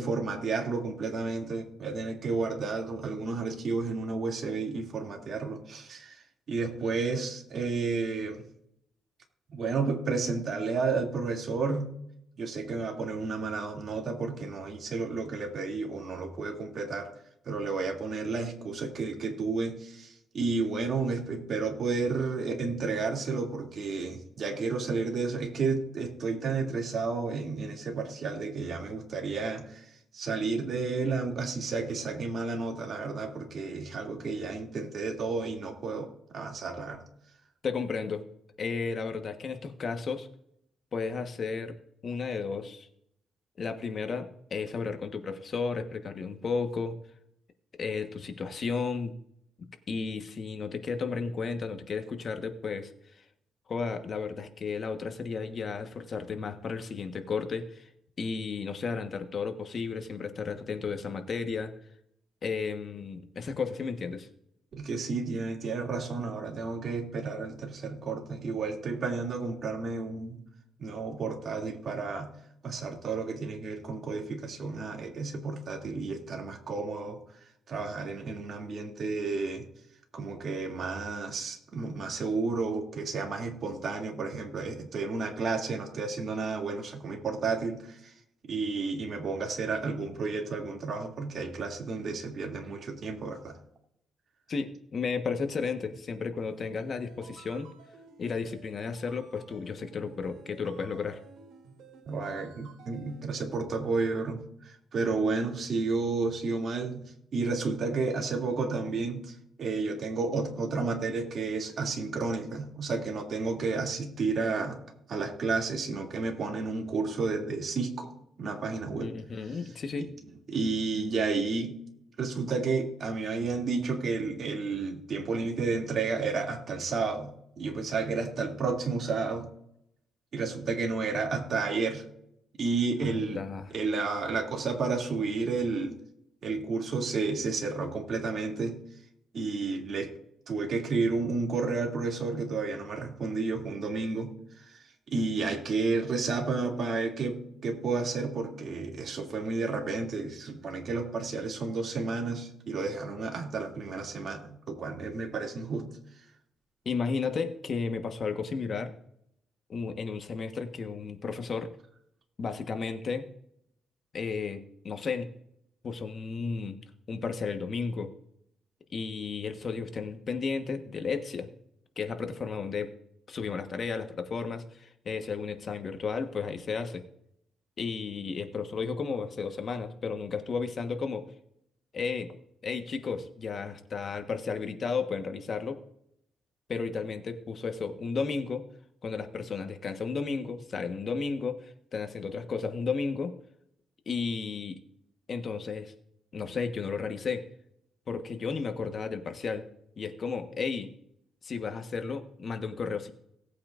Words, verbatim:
formatearlo completamente, voy a tener que guardar algunos archivos en una U S B y formatearlo. Y después, eh, bueno, pues presentarle al, al profesor. Yo sé que me va a poner una mala nota porque no hice lo, lo que le pedí o no lo pude completar, pero le voy a poner las excusas que, que tuve. Y bueno, espero poder entregárselo porque ya quiero salir de eso. Es que estoy tan estresado en, en ese parcial de que ya me gustaría salir de él, así sea que saque mala nota, la verdad, porque es algo que ya intenté de todo y no puedo avanzar, la verdad. Te comprendo. Eh, la verdad es que en estos casos puedes hacer una de dos. La primera es hablar con tu profesor, explicarle un poco eh, tu situación y si no te quiere tomar en cuenta, no te quiere escucharte, pues joda, la verdad es que la otra sería ya esforzarte más para el siguiente corte y no sé, adelantar todo lo posible, siempre estar atento de esa materia, em, esas cosas, ¿sí me entiendes? Es que sí, tiene, tiene razón, ahora tengo que esperar al tercer corte. Igual estoy planeando comprarme un nuevo portátil para pasar todo lo que tiene que ver con codificación a e- ese portátil y estar más cómodo, trabajar en, en un ambiente como que más, más seguro, que sea más espontáneo. Por ejemplo, eh, estoy en una clase, no estoy haciendo nada, bueno, saco mi portátil y, y me pongo a hacer a- algún proyecto, algún trabajo, porque hay clases donde se pierde mucho tiempo, ¿verdad? Sí, me parece excelente, siempre y cuando tengas la disposición y la disciplina de hacerlo, pues tú, yo sé que, tú lo, pero- que tú lo puedes lograr. Ah, Gracias por tu apoyo, bro. Pero bueno, sigo, sigo mal. Y resulta que hace poco también eh, yo tengo ot- otra materia que es asincrónica. O sea que no tengo que asistir a, a las clases, sino que me ponen un curso desde Cisco, una página web. Ujú, sí, sí. Y, y ahí resulta que a mí me habían dicho que el, el tiempo límite de entrega era hasta el sábado. Y yo pensaba que era hasta el próximo sábado y resulta que no era hasta ayer. Y el, Anda. el- la, la cosa para subir el, el curso se, se cerró completamente y le tuve que escribir un, un correo al profesor que todavía no me ha respondido, fue un domingo, y hay que rezar para ver qué, qué puedo hacer porque eso fue muy de repente. Se supone que los parciales son dos semanas y lo dejaron a- hasta la primera semana, lo cual me, me parece injusto. Imagínate que me pasó algo similar un- en un semestre que un profesor básicamente, eh, no sé, puso un, un parcial el domingo y el dijo estén pendientes de Lexia, que es la plataforma donde subimos las tareas, las plataformas, eh, si hay algún examen virtual, pues ahí se hace. Y el profesor lo dijo como hace dos semanas, pero nunca estuvo avisando como, hey, hey chicos, ya está el parcial habilitado, pueden realizarlo, pero literalmente puso eso un domingo, cuando las personas descansan un domingo, salen un domingo, están haciendo otras cosas un domingo, y entonces, no sé, yo no lo realicé, porque yo ni me acordaba del parcial. Y es como, hey, si vas a hacerlo, manda un correo. Sí.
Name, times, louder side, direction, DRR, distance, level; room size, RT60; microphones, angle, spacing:
voice 1, 0.0-8.4 9.5-11.9 12.4-17.1 17.4-29.9 30.1-37.0 64.7-70.4 70.8-72.3 72.6-77.2 77.7-79.6 80.1-88.1 88.5-93.6 102.0-104.4 104.6-107.0 107.3-109.3 109.6-114.8 115.1-118.1 118.4-119.1 120.5-121.8 122.2-127.3 127.6-129.5 130.3-132.0 132.6-133.4 133.7-135.9 136.4-138.8 139.3-140.1 140.5-144.3 144.6-144.8 145.1-155.9, right 4 dB, 55° right, 1 dB, 2.6 m, -31 dB
voice 2, 37.6-38.3 38.6-40.3 40.9-41.7 42.0-42.9 43.6-47.0 47.8-49.1 49.9-52.9 53.7-57.9 58.2-61.7 62.4-64.3 94.5-97.7 98.2-101.2 118.9-120.1 133.0-133.7 156.8-158.9 159.7-161.7 162.4-163.3 164.1-165.3 165.8-166.8 167.1-168.1 168.9-171.5 172.0-172.9 173.3-177.0 177.8-181.3 181.9-182.4 182.6-185.8 186.7-188.7 189.0-193.3 194.1-194.8 195.3-195.9 196.3-197.5 198.1-199.7 200.0-200.9 201.4-203.1, left 5 dB, 50° left, 6 dB, 1.3 m, -33 dB
sound 1, 96.4-103.2, right 5 dB, 80° right, 2.8 m, -53 dB
18.0 x 8.6 x 2.6 m, 0.74 s
cardioid pair, 90°, 0 cm